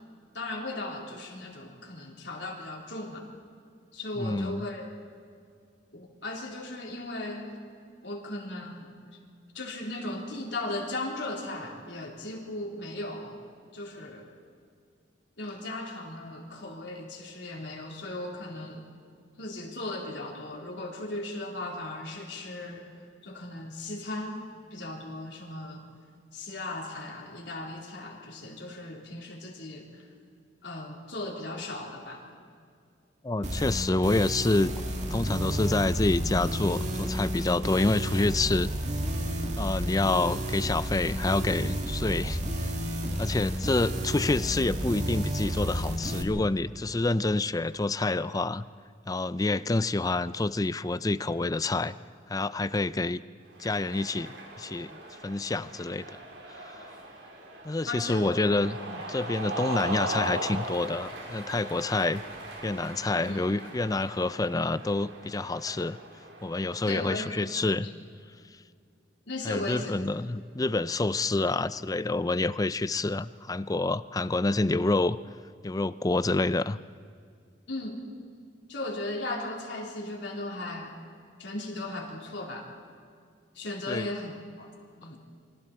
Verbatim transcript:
当然味道就是那种可能调料比较重嘛，所以我就嗯会，我而且就是因为我可能就是那种地道的江浙菜也几乎没有，就是那种家常的口味其实也没有，所以我可能自己做的比较多。如果出去吃的话，反而是吃就可能西餐比较多，什么希腊菜啊、意大利菜啊这些，就是平时自己呃做的比较少的吧。哦，确实，我也是，通常都是在自己家做做菜比较多，因为出去吃，呃，你要给小费，还要给税，而且这出去吃也不一定比自己做的好吃。如果你就是认真学做菜的话，然后你也更喜欢做自己符合自己口味的菜，还要还可以给家人一起一起分享之类的。但是其实而且我觉得这边的东南亚菜还挺多的，那泰国菜、越南菜，有越越南河粉啊，都比较好吃。我们有时候也对，我会出去也吃，那还有些我也喜日本的日本寿司啊之类的，我们也会去吃啊。韩国韩国那些牛肉牛肉锅之类的，嗯，就我觉得亚洲菜系这边都还整体都还不错吧，选择也对，很多。嗯。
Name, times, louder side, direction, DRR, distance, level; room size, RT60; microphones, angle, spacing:
voice 1, 0.3-3.3 3.9-4.9 5.9-7.5 8.0-8.9 9.5-13.4 13.7-14.3 15.4-18.8 19.4-22.8 23.2-25.8 26.3-30.0 30.6-32.2 57.9-58.4 58.9-59.0 63.3-63.5 66.9-67.9 69.3-70.0 77.7-78.0 78.7-80.9 81.4-82.7 83.6-84.7 85.0-85.2, left 2 dB, 70° left, -1 dB, 3.8 m, -37 dB
voice 2, 4.2-4.6 33.2-34.7 35.1-38.7 39.6-42.7 43.2-48.6 49.1-51.9 52.3-53.2 53.6-56.2 57.6-58.8 59.1-62.2 62.6-66.0 66.4-67.9 69.5-75.2 75.6-76.8 83.9-84.1, left 2 dB, 20° left, 15 dB, 0.4 m, -28 dB
sound 1, 33.4-46.2, equal, 40° right, 2.0 m, -31 dB
Cheering, 53.5-66.9, right 1 dB, 75° right, 4.0 m, -39 dB
28.0 x 24.0 x 4.4 m, 2.3 s
head